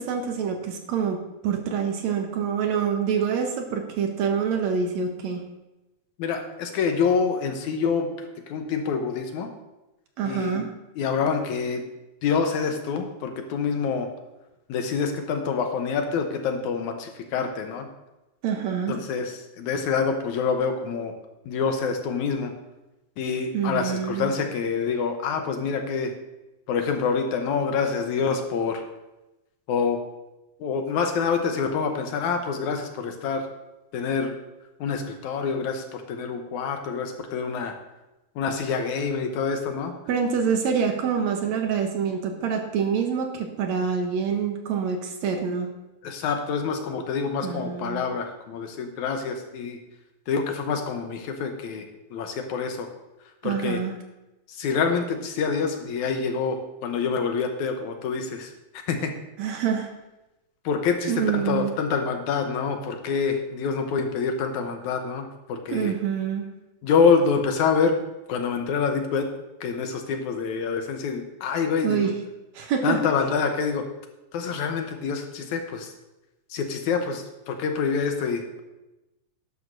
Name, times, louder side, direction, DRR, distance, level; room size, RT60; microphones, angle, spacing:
voice 1, 0.0-5.5 10.2-10.7 18.4-19.0 23.5-24.3 40.1-45.7 47.4-48.0 53.4-53.9 59.4-59.9 61.1-61.7 65.7-66.5 71.8-72.1 72.5-73.0, right 7 dB, 70° right, 4 dB, 2.0 m, -26 dB
voice 2, 6.2-9.5 10.2-10.7 11.0-11.8 12.2-14.1 14.7-17.9 18.9-21.1 21.5-22.5 23.2-26.1 26.7-28.8 29.7-30.0 30.6-33.4 33.9-34.4 34.8-37.7 38.4-39.9 46.0-49.8 50.3-51.9 52.1-52.9 53.4-53.8 54.5-58.5 58.9-59.1 60.7-65.9 66.8-67.9 68.3-69.3 69.6-72.1 72.8-73.8 74.3-75.9 76.5-78.6, left 5 dB, 75° left, 5 dB, 2.1 m, -26 dB
12.0 x 11.0 x 2.6 m, 1.0 s
omnidirectional pair, 3.7 m